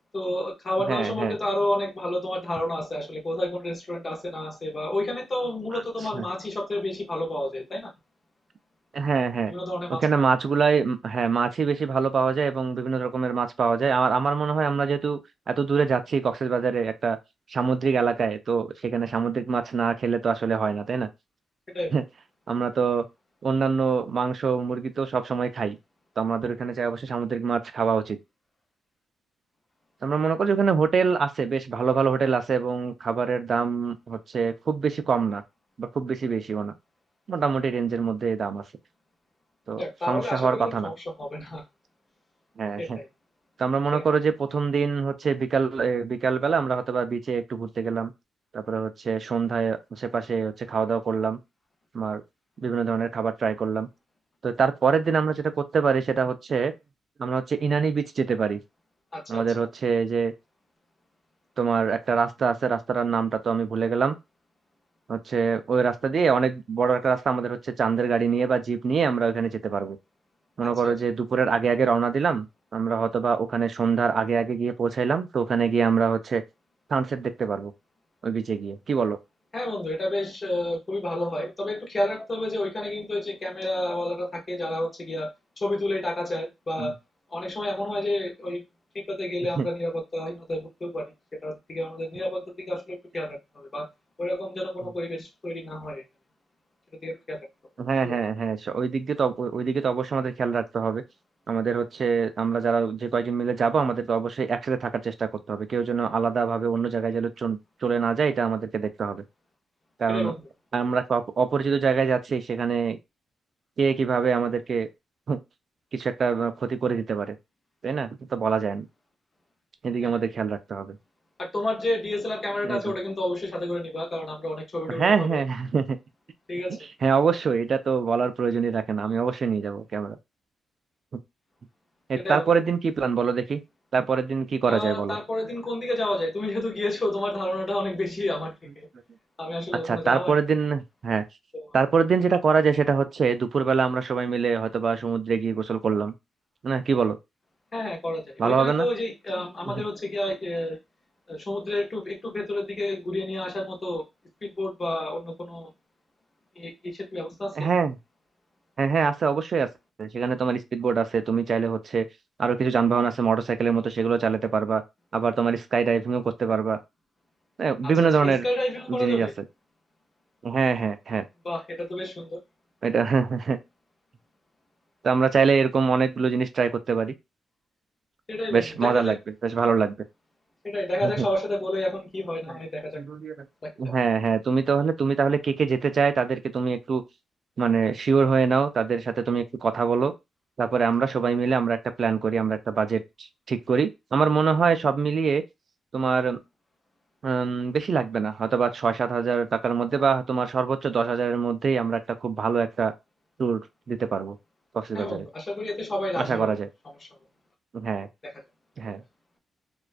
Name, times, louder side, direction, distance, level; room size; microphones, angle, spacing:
voice 1, 0.1-7.9 9.5-10.3 21.7-21.9 39.8-40.9 41.2-41.6 42.8-43.1 43.9-44.0 59.1-59.4 70.8-70.9 79.5-85.3 85.6-86.9 87.3-88.6 88.9-91.1 91.4-93.9 94.2-96.0 97.0-97.4 98.0-98.2 110.1-110.3 120.0-120.2 121.4-125.4 126.5-126.8 132.2-132.5 134.7-138.9 139.4-140.3 141.5-141.7 147.7-150.8 151.3-154.0 154.4-155.7 156.6-157.6 168.2-169.3 171.4-172.4 178.3-179.1 180.6-183.0 183.6-183.7 204.9-206.5, left 1 dB, 25° left, 0.7 m, -30 dB
voice 2, 0.9-1.4 5.7-5.8 6.1-6.2 8.9-9.5 10.0-15.2 15.5-17.2 17.5-21.1 21.9-22.0 22.5-23.0 23.4-25.8 26.2-28.2 30.0-35.4 35.8-36.7 37.3-38.6 39.7-40.9 42.6-43.0 43.6-48.1 48.5-51.4 51.9-52.2 52.6-53.9 54.4-56.7 57.2-58.6 59.3-60.3 61.6-64.2 65.1-70.0 70.6-72.5 72.7-76.4 76.9-77.7 78.2-79.2 86.8-86.9 89.6-89.7 97.8-101.0 101.5-109.2 110.0-110.3 110.7-113.0 113.8-114.9 115.3-115.4 115.9-117.3 117.8-118.9 119.8-121.0 122.6-122.8 125.0-126.0 127.0-130.2 132.1-133.6 133.9-135.2 139.8-141.2 141.7-146.1 146.6-147.2 148.4-148.9 149.7-149.8 157.6-158.0 158.8-159.7 160.0-162.1 162.4-164.8 165.1-166.8 167.6-168.5 168.9-169.3 170.4-171.2 172.8-173.6 175.0-177.1 178.5-179.9 181.0-181.2 182.5-182.6 183.0-183.3 183.8-187.0 187.6-190.1 190.6-195.4 195.9-196.4 197.2-202.9 203.4-203.6 203.9-204.4 204.7-205.3 206.2-206.7 207.7-208.1 208.8-209.0, right 5 dB, 40° right, 0.3 m, -24 dB
2.4 x 2.2 x 2.4 m
wide cardioid pair, 160°, 0 cm